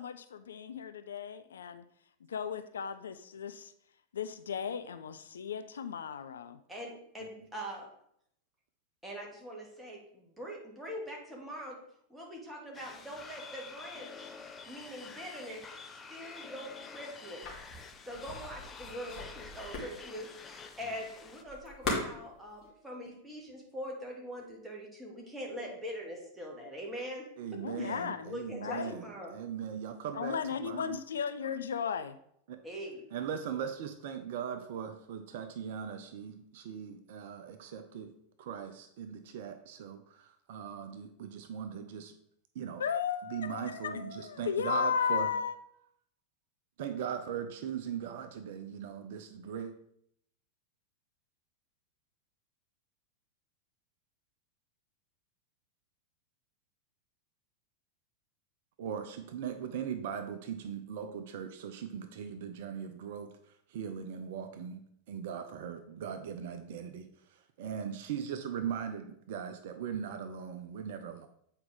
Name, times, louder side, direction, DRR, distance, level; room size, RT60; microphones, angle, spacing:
voice 1, 0.0-1.8 2.3-3.7 4.1-6.6 27.6-28.3 28.6-29.0 30.1-32.2 42.8-45.6, left 7 dB, 65° left, 11 dB, 0.4 m, -35 dB
voice 2, 6.7-7.9 9.0-11.8 12.1-14.3 14.7-15.6 16.1-17.5 18.1-27.3 27.8-29.5 32.6-33.0, equal, 5° right, -2 dB, 2.0 m, -43 dB
sound 1, 12.7-21.4, left 5 dB, 20° left, 0.6 m, -48 dB
sound 2, 17.4-22.7, left 2 dB, 35° left, 2.5 m, -40 dB
voice 3, 27.4-31.0 32.5-32.6 33.1-38.1 38.4-42.1 42.5-42.9 43.2-45.3 46.8-49.7 58.8-63.3 63.7-64.8 65.1-71.3, right 8 dB, 55° right, 8 dB, 0.6 m, -39 dB
7.9 x 4.5 x 3.6 m, 0.70 s
figure-of-eight pair, 90°, 0 cm